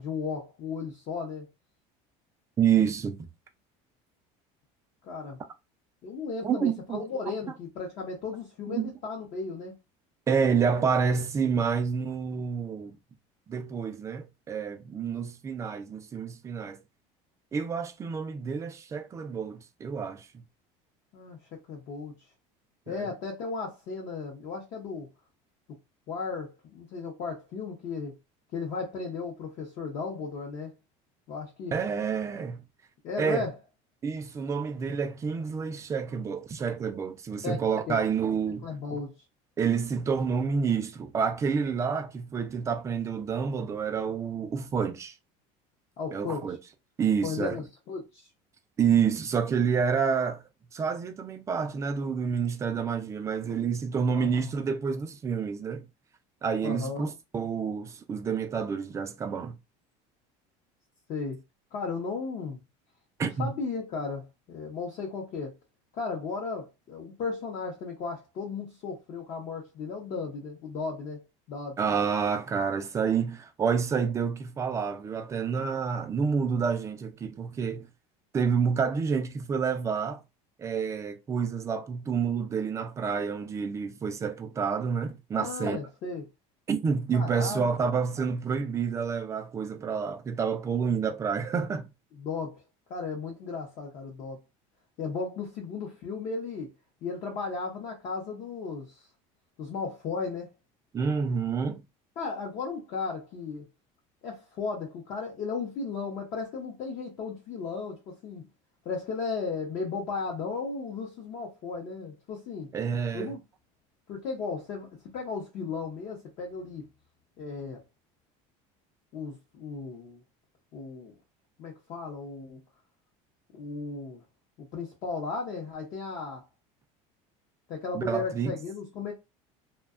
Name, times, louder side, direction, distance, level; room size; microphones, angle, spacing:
voice 1, 0.0-1.5 5.0-5.4 6.0-9.7 21.1-22.1 22.9-25.1 26.1-28.2 28.5-30.7 31.3-31.7 33.0-33.6 37.4-38.0 38.6-39.1 46.0-46.6 47.2-48.3 54.0-54.3 56.6-57.1 61.1-61.4 61.7-62.6 63.4-65.5 65.9-71.2 71.5-71.8 85.3-86.3 87.1-87.9 92.2-92.6 92.9-94.4 95.0-96.7 97.0-99.1 99.6-100.5 102.2-103.6 104.2-108.5 108.8-112.7 113.1-113.4 114.1-116.9 117.4-117.8 119.1-120.2 120.7-121.1 121.6-122.6 123.5-124.2 124.6-126.4 127.7-129.1, left 4 dB, 45° left, 0.7 m, -35 dB
voice 2, 2.6-3.3 6.4-7.0 8.7-8.9 10.3-13.0 13.5-16.8 17.5-20.4 22.9-23.1 31.7-32.6 33.2-33.5 34.0-38.7 39.6-45.1 46.1-46.6 47.0-47.6 48.8-50.4 50.7-55.8 56.4-59.6 63.2-63.5 71.8-77.9 78.3-80.2 80.6-85.8 86.7-91.9 100.9-101.8 112.7-113.3 127.9-128.6, right 6 dB, 20° right, 0.3 m, -28 dB
2.7 x 2.2 x 2.4 m
cardioid pair, 155°, 16 cm